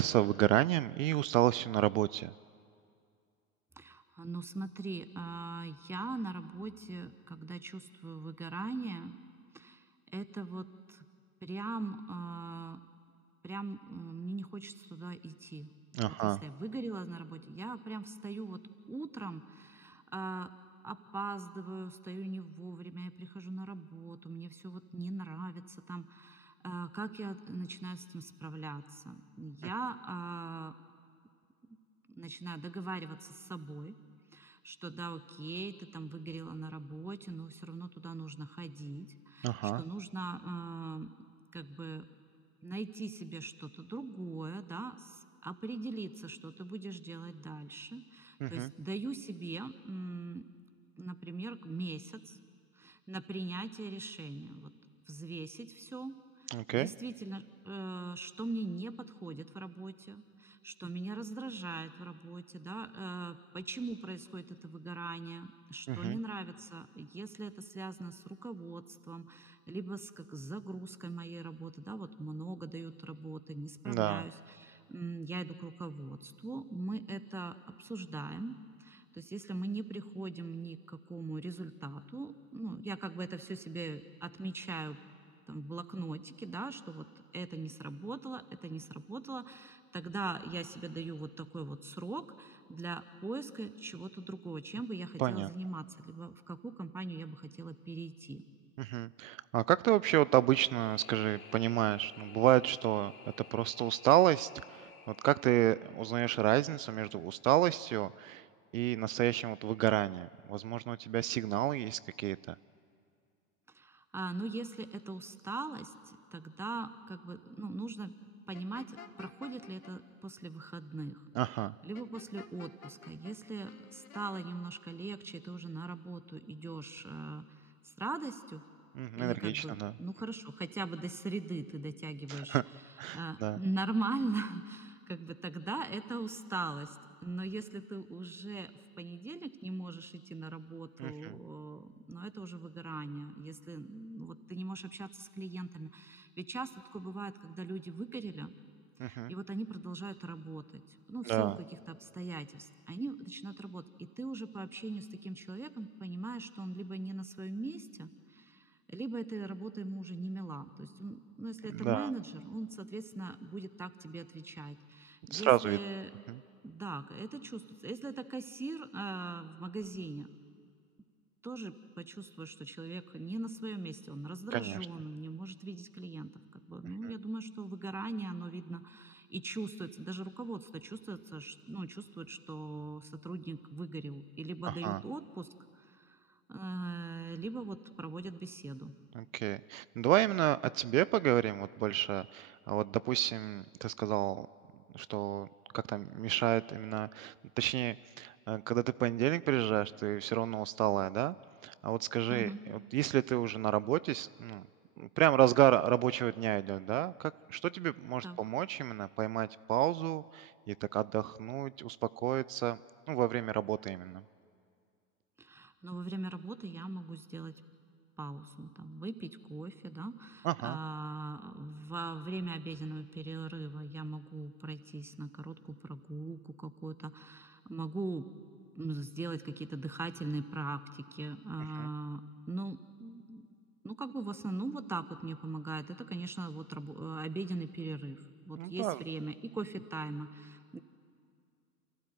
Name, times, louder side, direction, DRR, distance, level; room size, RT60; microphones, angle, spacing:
voice 1, 0.0-2.3 15.9-16.4 39.4-39.8 48.4-48.7 56.5-56.9 65.9-66.2 73.9-74.2 95.2-95.5 98.8-103.1 103.5-108.5 108.7-112.6 121.3-121.7 128.9-129.9 132.3-132.6 133.0-133.6 141.0-141.4 149.0-149.3 151.3-151.6 161.7-162.1 165.3-165.8 166.3-166.4 174.5-174.8 184.6-185.0 189.1-194.5 194.9-195.5 195.7-201.4 201.6-202.5 202.9-204.7 205.0-212.0 212.2-212.8 213.1-214.2 220.4-220.8 231.8-231.9 238.6-239.0, right 15 dB, 65° right, 20 dB, 0.5 m, -30 dB
voice 2, 3.8-9.1 9.5-11.1 11.4-12.8 13.4-15.7 16.1-18.6 18.9-20.5 20.8-30.7 31.7-31.8 32.1-33.9 34.3-41.1 41.5-42.1 42.6-50.4 51.0-52.4 52.8-54.7 55.1-85.0 85.5-87.1 87.3-98.4 113.7-118.1 118.5-121.2 121.8-128.6 129.2-132.6 133.1-137.0 137.2-138.7 139.0-148.5 149.0-166.1 166.6-170.3 171.4-185.5 185.7-186.2 186.5-188.9 202.3-202.6 208.2-208.4 215.4-217.6 218.2-228.3 228.8-233.5 233.8-240.8, right 3 dB, 5° right, 12 dB, 0.8 m, -41 dB
sound 1, 100.6-107.6, left 5 dB, 25° left, 4.0 m, -55 dB
sound 2, 118.5-119.9 121.9-123.4 123.6-124.4, left 7 dB, 75° left, 1.6 m, -52 dB
28.0 x 15.0 x 9.2 m, 2.3 s
figure-of-eight pair, 95°, 44 cm